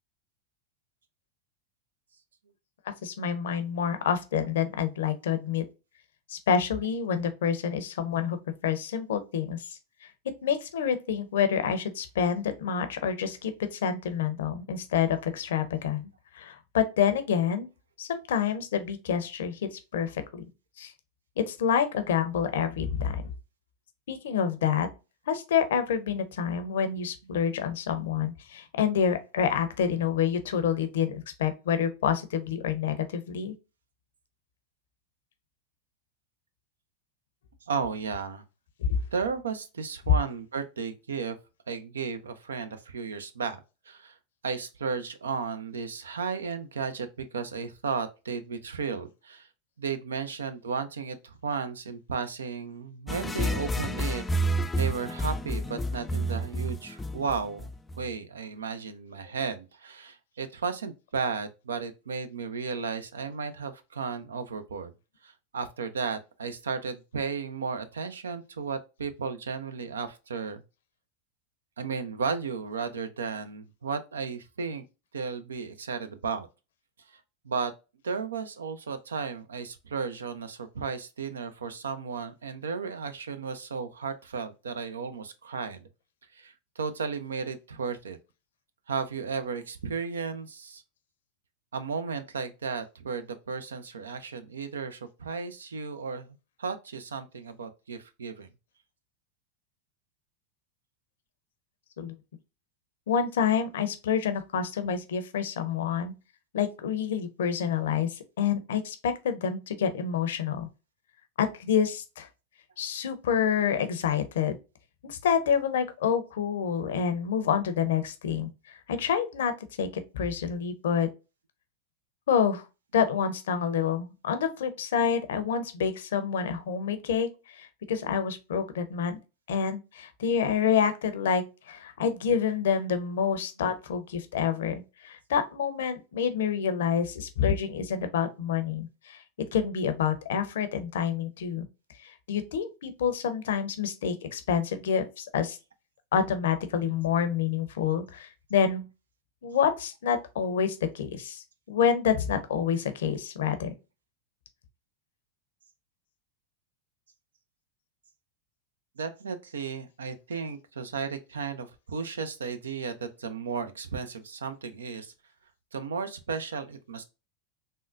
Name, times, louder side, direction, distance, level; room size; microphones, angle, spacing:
voice 1, 3.0-5.6 6.3-8.4 8.6-16.1 16.3-17.7 18.0-20.4 20.8-20.9 21.4-23.3 24.1-24.9 25.3-33.5 38.9-39.0 40.1-40.2 102.0-102.1 103.1-106.1 106.5-110.7 111.4-112.3 112.8-114.6 115.0-121.1 122.3-122.7 122.9-129.2 129.5-139.2 139.5-141.7 142.0-145.6 146.1-148.9 149.4-153.7, left 7 dB, 75° left, 0.5 m, -28 dB
voice 2, 37.7-38.4 39.1-41.4 41.7-44.2 44.4-49.5 49.8-54.2 54.7-57.7 58.0-64.9 65.2-70.6 71.8-74.8 75.1-76.5 77.1-77.2 77.4-77.7 78.0-85.8 86.3-88.2 88.9-90.8 91.7-96.3 96.6-98.5 159.0-165.1 165.7-167.0, right 5 dB, 85° right, 0.4 m, -34 dB
sound 1, 53.1-58.1, right 1 dB, 10° left, 0.3 m, -30 dB
3.6 x 2.1 x 2.4 m
hypercardioid pair, 95°, 0 cm